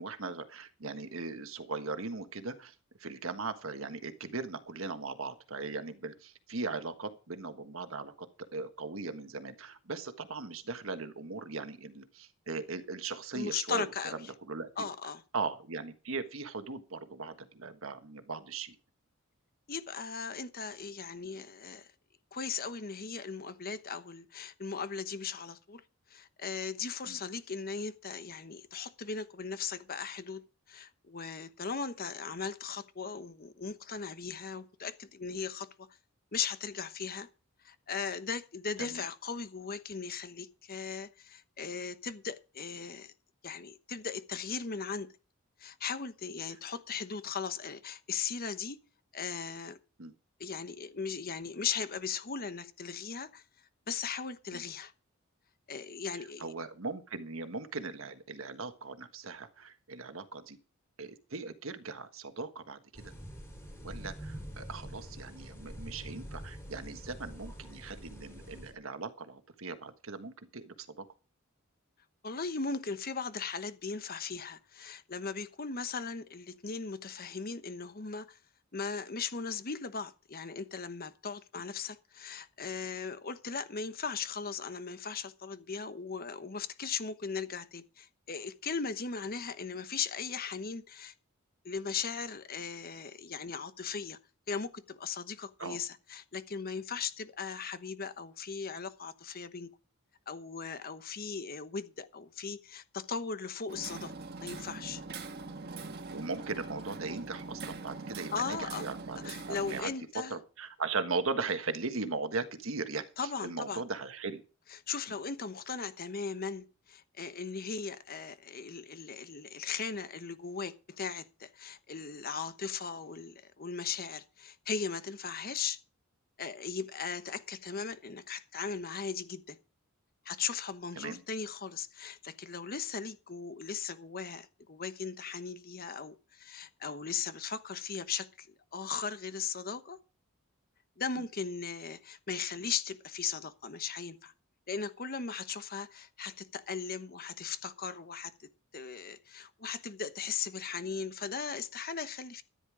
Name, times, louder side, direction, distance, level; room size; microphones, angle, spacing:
voice 1, 0.0-2.7 3.0-8.3 8.5-13.9 14.5-14.9 15.3-18.7 27.1-27.2 38.8-39.0 50.0-50.1 54.5-54.6 56.4-60.6 61.0-63.1 63.8-71.1 95.6-95.8 106.1-109.9 110.3-113.0 113.4-114.4 131.0-131.2 141.2-141.3, right 4 dB, 70° right, 1.5 m, -38 dB
voice 2, 13.3-14.3 14.8-15.2 19.7-21.9 22.3-25.8 26.1-30.4 30.7-35.9 36.3-37.3 37.6-43.1 43.4-45.1 45.6-48.8 49.1-49.8 50.4-53.4 53.9-54.9 55.7-56.5 72.2-78.4 78.7-91.1 91.6-94.2 94.5-99.7 100.3-104.1 104.4-105.0 108.3-108.9 109.2-110.3 113.2-113.8 114.9-125.8 126.4-129.6 130.2-138.5 138.7-140.0 141.0-144.3 144.7-148.5 148.7-152.4, left 5 dB, 45° left, 1.1 m, -38 dB
sound 1, 62.9-68.7, equal, 10° left, 4.8 m, -45 dB
Hammer, 103.7-109.8, right 3 dB, 50° right, 1.6 m, -42 dB
13.5 x 10.5 x 4.9 m
head